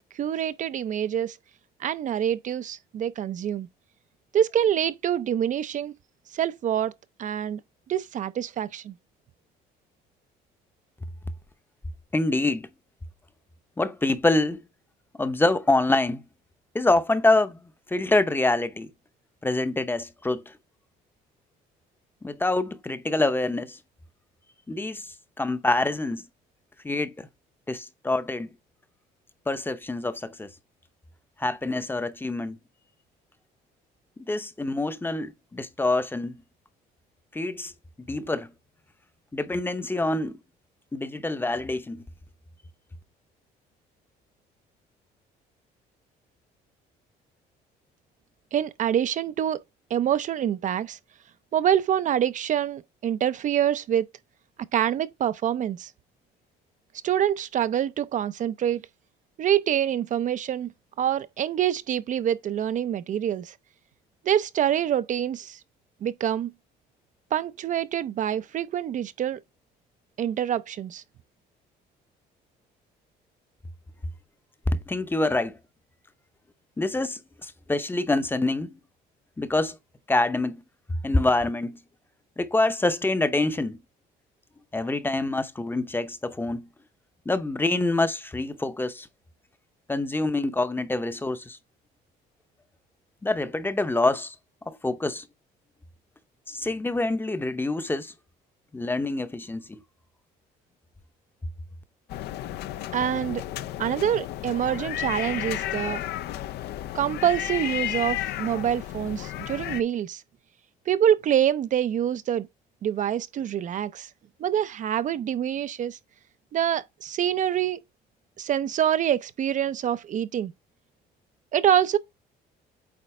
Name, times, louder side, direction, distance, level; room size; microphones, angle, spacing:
voice 1, 0.1-1.4 1.8-3.7 4.3-5.9 6.3-6.9 7.2-7.6 7.9-8.9 48.5-49.6 49.9-51.0 51.5-54.1 54.7-55.9 57.0-58.8 59.4-60.7 61.0-63.5 64.2-65.6 66.0-66.5 67.3-69.4 70.2-71.0 102.9-103.4 103.8-106.0 106.9-110.2 110.9-112.5 112.8-114.1 114.4-116.0 116.5-117.8 118.4-120.5 121.5-122.0, right 10 dB, 50° right, 0.5 m, -26 dB
voice 2, 12.1-12.7 13.8-14.6 15.2-16.2 16.7-17.6 17.9-18.9 19.4-20.6 22.2-23.8 24.7-26.3 26.8-27.3 27.7-28.5 29.5-30.5 31.4-32.6 34.2-36.4 37.3-37.7 38.1-38.5 39.3-40.4 40.9-42.0 74.7-75.6 76.8-78.8 79.4-79.8 80.1-80.6 81.0-81.8 82.4-83.8 84.7-86.7 87.3-89.1 89.9-91.6 93.2-94.4 94.7-95.3 96.5-98.1 98.7-99.8, left 2 dB, 10° left, 0.7 m, -26 dB
sound 1, 102.1-109.8, left 13 dB, 75° left, 0.6 m, -33 dB
8.6 x 4.0 x 3.2 m
cardioid pair, 110°, 17 cm